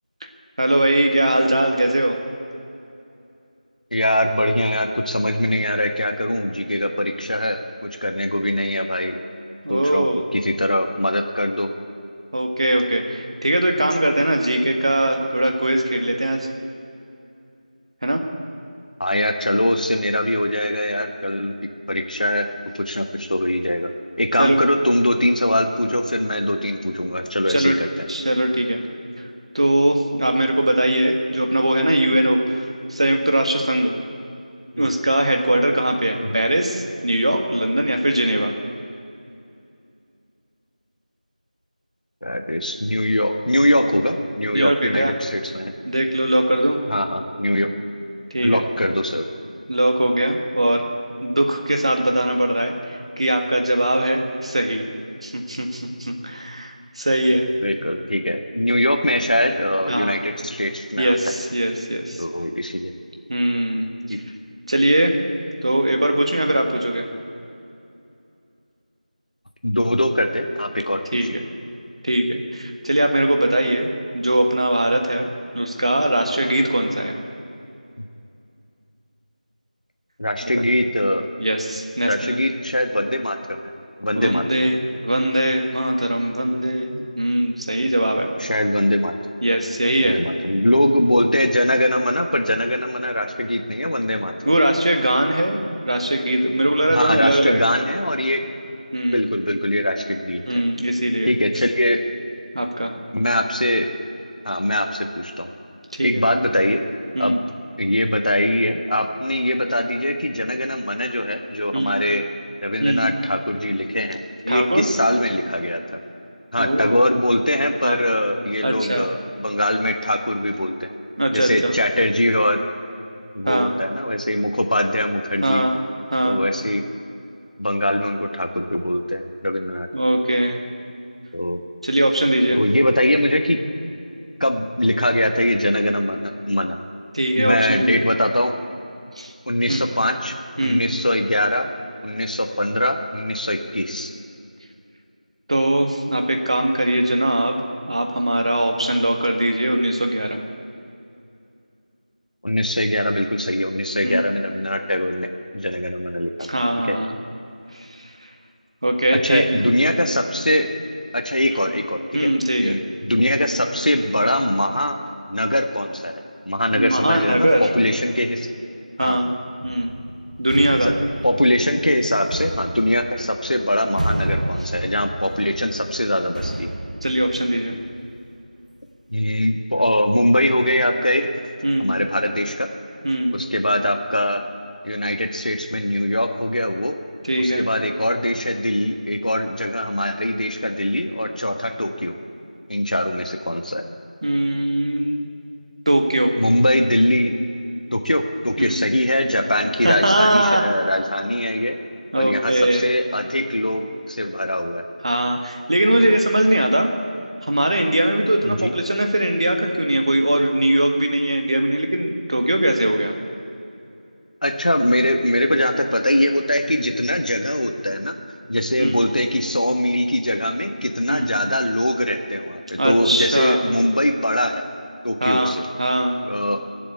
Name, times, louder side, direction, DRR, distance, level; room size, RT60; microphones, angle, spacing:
voice 1, 0.6-2.2 9.6-10.2 12.3-16.5 18.0-18.2 24.4-24.6 27.5-27.8 28.1-28.8 29.5-33.9 34.8-38.5 44.5-45.1 45.8-46.8 48.3-48.6 49.7-50.8 51.2-52.7 53.2-54.8 55.2-57.5 59.9-60.1 61.0-62.2 63.3-63.9 64.7-65.2 65.6-67.1 71.1-71.3 72.0-75.3 75.5-77.1 80.5-80.6 81.4-82.4 84.1-84.8 85.0-88.3 89.4-90.2 94.4-97.6 98.9-99.3 100.5-101.3 102.5-102.9 106.0-106.1 107.1-107.4 111.7-111.9 112.8-113.1 114.5-114.9 116.6-116.9 117.8-118.0 118.6-119.1 121.2-121.7 123.4-123.7 125.4-125.8 126.1-126.4 129.9-130.6 131.8-132.6 137.1-138.0 139.2-139.3 139.7-139.8 140.6-140.8 145.5-150.4 154.0-154.2 156.5-157.1 157.8-157.9 158.8-159.6 162.1-162.7 166.7-167.6 169.0-169.3 169.6-170.0 170.4-170.9 177.0-177.8 181.6-181.9 183.0-183.4 187.2-187.6 194.2-195.2 195.8-196.3 198.6-198.8 199.8-200.6 202.1-202.9 205.0-206.9 207.5-213.1 218.8-219.0 221.1-221.3 222.8-223.6 225.2-226.2, right 1 dB, 45° right, 3 dB, 1.6 m, -20 dB
voice 2, 3.9-9.2 9.7-10.1 10.3-11.7 19.0-21.6 21.9-22.5 22.8-23.9 24.2-27.9 34.7-34.9 36.1-36.4 42.2-45.7 46.9-47.7 48.4-49.2 57.6-61.2 62.2-62.9 64.1-64.2 69.6-71.0 71.3-71.4 80.2-81.3 82.1-83.6 84.0-84.4 88.4-89.1 90.0-94.5 96.9-98.4 99.1-100.4 101.3-102.0 103.1-103.9 104.4-105.5 106.0-106.8 107.2-107.4 107.8-112.2 112.6-116.0 116.5-120.9 121.3-122.7 123.3-125.6 126.2-126.8 127.6-129.9 131.3-131.6 132.5-133.6 134.4-136.8 137.4-138.5 139.5-140.3 140.6-141.7 142.0-144.1 152.4-156.5 156.9-157.0 159.1-160.7 161.1-162.3 162.6-165.0 165.3-166.1 166.4-168.5 169.0-169.2 170.8-170.9 171.2-176.7 179.1-181.3 181.8-182.7 183.3-184.4 184.8-187.0 187.5-192.1 192.7-193.8 196.4-197.4 197.9-201.8 202.1-204.8 205.9-206.2 208.4-208.7 214.4-218.1 218.5-224.6 225.0-225.6 226.2-226.6, left 1 dB, 70° left, 4 dB, 1.3 m, -22 dB
sound 1, 169.6-178.3, right 1 dB, 60° right, 0.9 m, -30 dB
19.0 x 7.7 x 8.5 m, 2.6 s
figure-of-eight pair, 170°, 5 cm